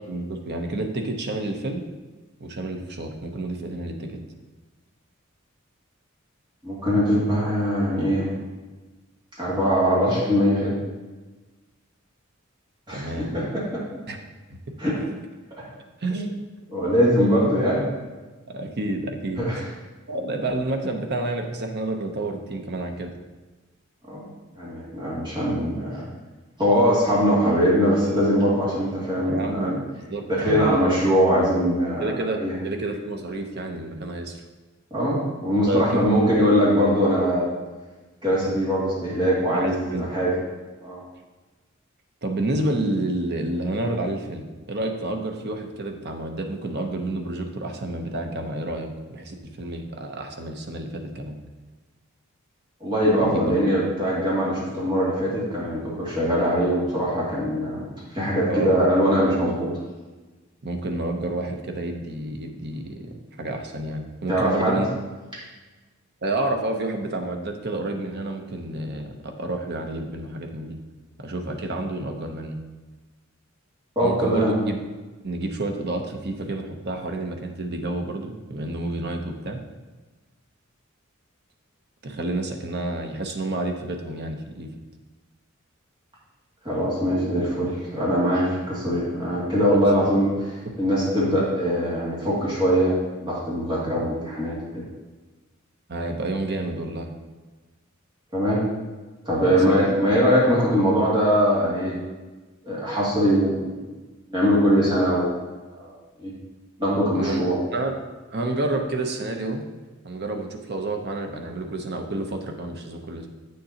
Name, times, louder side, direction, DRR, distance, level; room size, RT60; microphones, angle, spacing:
voice 1, 0.1-1.8 2.4-4.2 12.9-13.3 14.1-14.2 16.0-16.3 18.5-19.4 20.1-23.1 29.2-29.7 30.0-30.8 32.0-34.4 35.7-36.3 39.5-40.1 42.2-51.4 53.2-53.5 58.5-58.7 60.6-63.1 63.4-64.9 66.2-70.8 71.2-72.6 74.0-74.8 75.2-79.6 82.0-84.7 89.7-90.1 95.9-97.1 99.4-99.9 107.1-107.4 107.7-107.9 108.3-109.6 110.0-113.3, right 2 dB, 55° right, 4 dB, 0.8 m, -29 dB
voice 2, 6.6-8.3 9.4-10.8 12.9-13.4 13.7-13.8 14.8-15.0 16.1-16.2 16.7-17.8 19.4-19.6 24.1-24.3 24.6-26.0 26.6-29.7 30.3-32.1 32.4-32.5 34.9-37.5 38.2-40.3 40.8-41.0 52.8-57.9 58.1-59.7 64.3-64.8 74.0-74.6 86.6-90.5 90.8-92.9 93.2-94.8 98.3-98.6 99.2-102.0 102.6-103.8 104.3-105.3 105.7-105.9 106.2-106.3 106.8-107.6, equal, 25° right, -8 dB, 2.4 m, -22 dB
8.4 x 6.5 x 2.9 m, 1.2 s
head